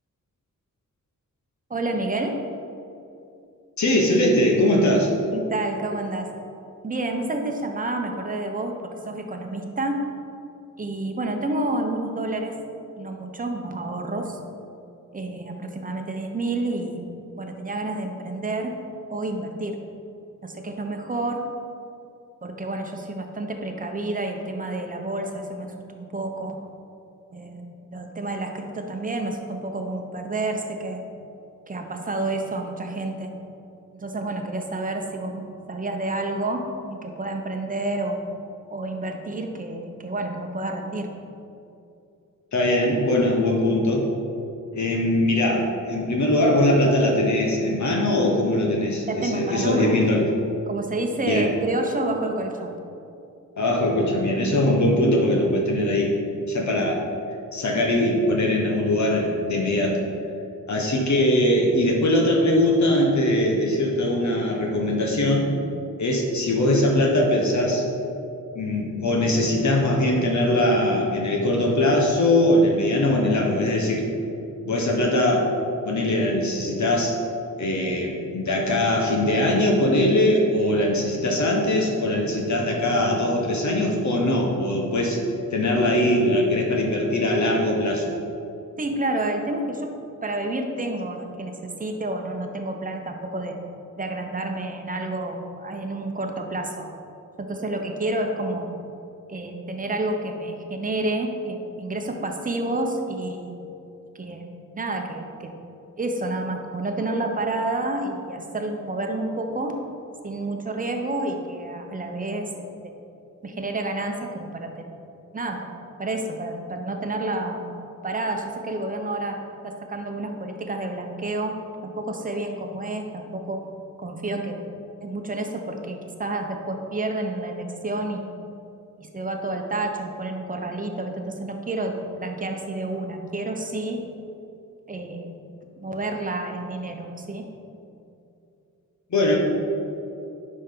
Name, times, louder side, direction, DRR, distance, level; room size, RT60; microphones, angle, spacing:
voice 1, 1.7-2.3 5.3-6.3 6.8-8.7 9.0-10.0 10.8-12.5 13.0-14.4 15.1-17.0 17.3-18.7 19.1-19.8 20.4-21.4 22.4-26.6 27.3-27.6 27.9-31.0 31.7-33.3 33.9-36.6 36.9-38.2 38.7-41.1 49.1-49.9 50.7-52.7 88.8-89.9 90.2-91.5 91.8-93.5 94.0-96.8 97.4-98.7 99.3-103.5 104.2-105.5 106.0-109.7 110.2-112.9 113.4-115.0 115.3-117.6 118.0-119.4 119.6-121.5 121.8-123.6 124.0-124.5 125.0-128.3 129.0-134.0 134.9-135.3 135.8-137.4, right 2 dB, 25° right, 3 dB, 0.9 m, -29 dB
voice 2, 3.8-5.2 42.5-44.0 44.7-50.3 51.3-51.5 53.6-56.1 56.5-57.0 57.5-60.0 60.7-65.4 66.0-67.8 68.5-74.0 74.6-75.5 75.8-77.2 77.6-85.2 85.5-88.1 139.1-139.4, left 1 dB, 60° left, -1 dB, 1.2 m, -21 dB
10.0 x 5.4 x 3.8 m, 2.7 s
wide cardioid pair, 105°, 33 cm